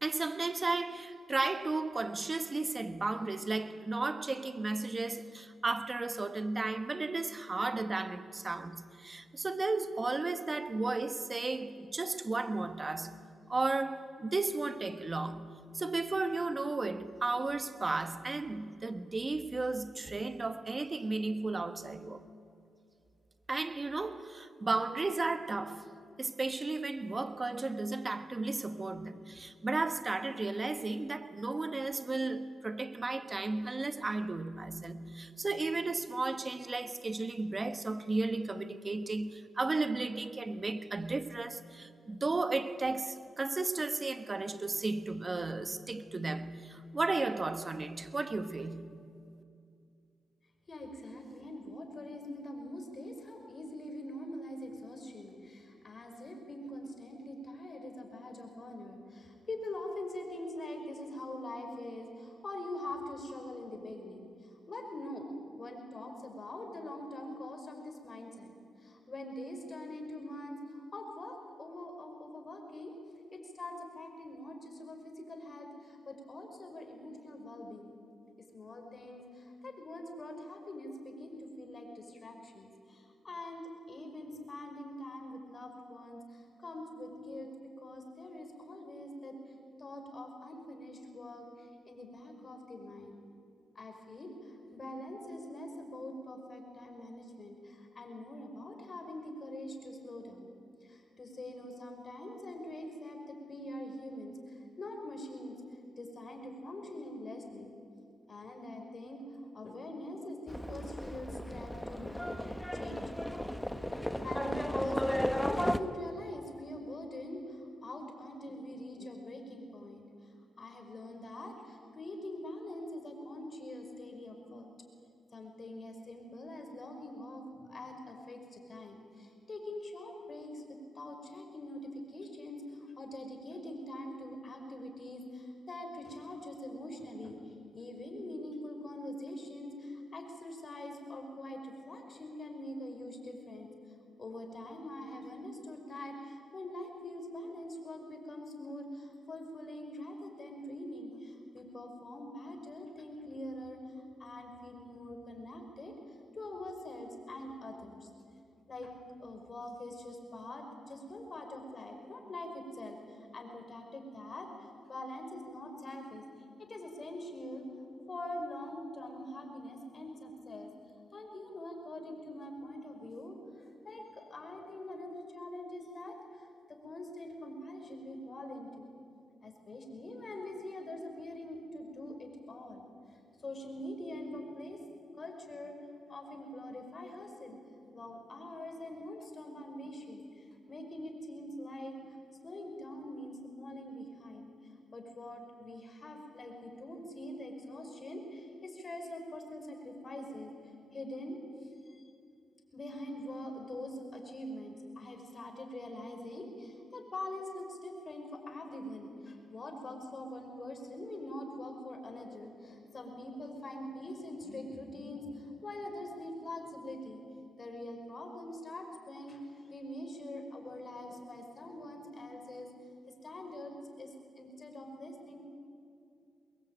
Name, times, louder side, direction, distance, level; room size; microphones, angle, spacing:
voice 1, 0.0-22.2 23.5-25.9 26.2-49.0, right 3 dB, 30° right, 1.4 m, -34 dB
voice 2, 50.7-65.3 65.6-68.5 68.8-72.9 73.3-77.9 78.5-89.4 89.8-93.2 93.7-100.5 100.8-107.7 108.3-113.1 114.2-124.7 125.3-143.7 144.2-155.9 156.3-158.1 158.7-158.9 159.2-166.2 166.6-167.8 168.1-170.7 171.1-178.9 179.4-184.8 185.2-185.7 186.1-187.6 187.9-192.2 192.4-194.5 194.9-200.5 200.9-202.1 202.7-222.7 223.1-225.4, left 1 dB, 40° left, 5.5 m, -44 dB
Livestock farm animals working animals, 110.5-115.8, equal, 5° left, 1.4 m, -34 dB
23.0 x 21.5 x 9.2 m
cardioid pair, 70°, 0 cm